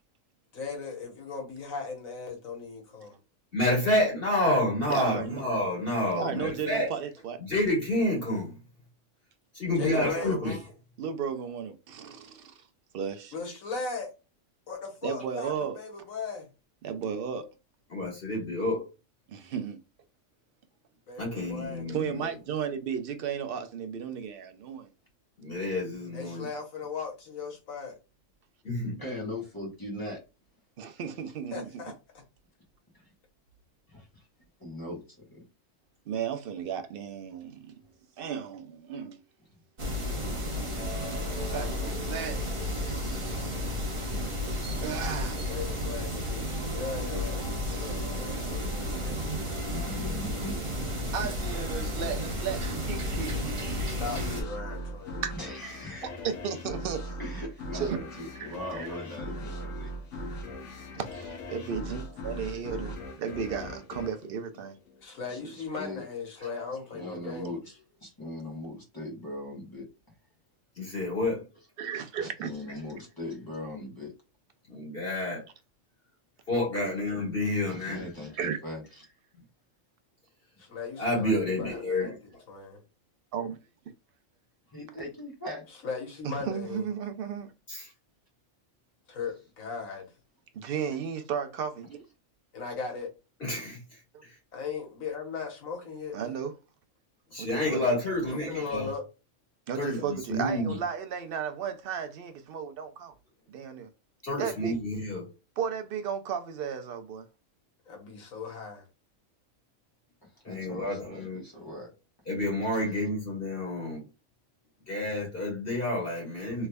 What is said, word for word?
Jada, if you're gonna be hot in the ass, don't even call. Matter of fact, no, no, yeah, no, no. I know Jada part that twat. Jada can come. She gonna Jada be out stupid. Lil bro gonna wanna flush. Lil Slat, what the fuck? That boy up. Baby boy. That boy up. I'm about to say that be up. I can't even. Twin Mike join it, bitch. Jika ain't no ox in that bitch. Them nigga ain't annoying. It is. Hey, Slat, I'm finna walk to your spot. Man, no fuck you not. No, man, I'm finna goddamn. Damn. Mm. I see it was flat, flat. That bitch, what the hell? That bitch got come back for everything. Slat, you see my name, Slat. I don't play no games. Spin on Motor State, bro, on the bit. You said what? Spin on Motor State, bro, on the bit. Oh, God. Fuck goddamn bill, man. I built that bitch early. Oh. He taking fat. Slat, you see my name? Turk, God. Jen, you need to start coughing. And I got it. I ain't, I'm not smoking yet. I know. Shit, I ain't gonna lie to Turk. I'm just fucking with you. I ain't gonna lie, it ain't not one time Jen can smoke, don't cough. Down there. Turk smoking here. Boy, that big gonna cough his ass off, boy. I be so high. I ain't gonna lie to you. So what? That be Amari gave me some damn gas the other day. I was like, man.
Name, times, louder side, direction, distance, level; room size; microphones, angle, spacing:
voice 1, 0.5-3.1 9.8-10.3 13.3-14.1 14.7-16.5 21.1-22.3 26.1-28.0 31.5-31.9 45.1-49.2 53.8-55.2 65.0-67.6 80.6-82.1 82.5-82.8 85.8-86.9 89.1-90.1 92.5-93.1 94.5-96.4 98.5-99.0 107.9-108.8, left 5 dB, 85° left, 1.5 m, -38 dB
voice 2, 3.5-6.9 7.4-8.6 9.5-10.6 17.9-18.8 21.2-22.1 25.4-26.5 28.6-29.0 66.4-66.5 70.8-71.4 74.7-75.4 76.5-78.1 81.0-82.2 87.7-87.9 93.4-93.8 97.3-98.9 99.8-100.7 104.2-105.3 110.4-111.4 112.3-114.0 114.9-116.7, left 1 dB, 45° left, 2.1 m, -29 dB
voice 3, 4.9-5.4 6.1-7.4 9.7-10.1 11.0-12.6 12.9-13.3 15.0-15.8 16.8-17.5 19.3-19.8 21.9-24.9 30.8-31.7 36.1-37.8 38.2-39.2 41.5-42.4 44.2-44.4 44.8-45.4 51.1-53.4 53.7-53.8 55.2-55.3 56.0-57.1 57.8-58.0 58.4-59.0 60.9-64.8 71.8-72.5 78.4-78.6 83.3-83.6 86.2-87.5 90.5-92.0 96.1-96.5 97.4-97.9 99.7-103.1 103.5-103.9 104.4-104.8 105.6-107.3, right 7 dB, 60° right, 0.6 m, -34 dB
voice 4, 28.8-30.2 34.6-35.4 37.3-37.4 40.7-40.8 49.5-50.6 51.2-51.5 55.3-56.1 57.2-59.9 65.3-66.0 66.9-67.7 68.0-69.9 72.2-74.1 77.4-78.8 84.7-85.6 87.8-87.9 110.4-111.9, left 1 dB, 15° left, 1.1 m, -40 dB
sound 1, 39.8-54.4, left 1 dB, 25° right, 0.9 m, -32 dB
sound 2, 54.1-65.3, equal, 65° left, 1.1 m, -39 dB
3.4 x 3.2 x 2.2 m
omnidirectional pair, 1.4 m